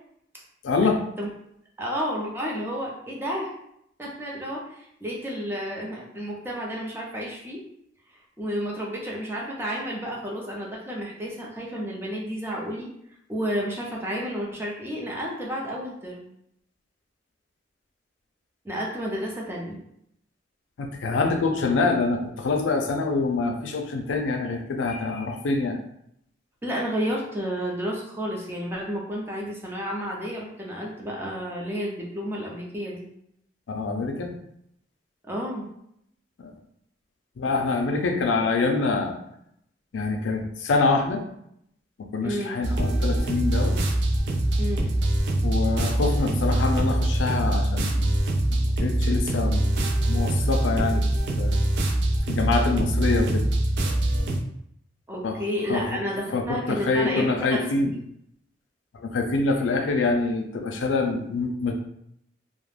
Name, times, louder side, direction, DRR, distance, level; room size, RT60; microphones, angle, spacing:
voice 1, 0.6-1.0 20.8-25.8 33.7-34.4 36.4-36.5 37.4-39.2 39.9-41.2 42.1-43.8 45.4-48.1 48.5-49.7 50.1-51.0 51.4-51.6 52.3-53.5 55.2-55.4 55.7-56.0 56.3-57.9 59.0-61.7, left 3 dB, 90° left, 4 dB, 0.4 m, -25 dB
voice 2, 1.8-3.5 4.0-7.6 8.4-12.9 13.3-16.3 18.6-19.8 26.6-33.1 35.3-35.7 42.2-42.6 44.6-44.9 55.1-57.6, equal, 10° right, -3 dB, 0.5 m, -31 dB
sound 1, 42.6-54.4, right 1 dB, 65° right, 0.4 m, -23 dB
2.3 x 2.0 x 3.2 m, 0.74 s
head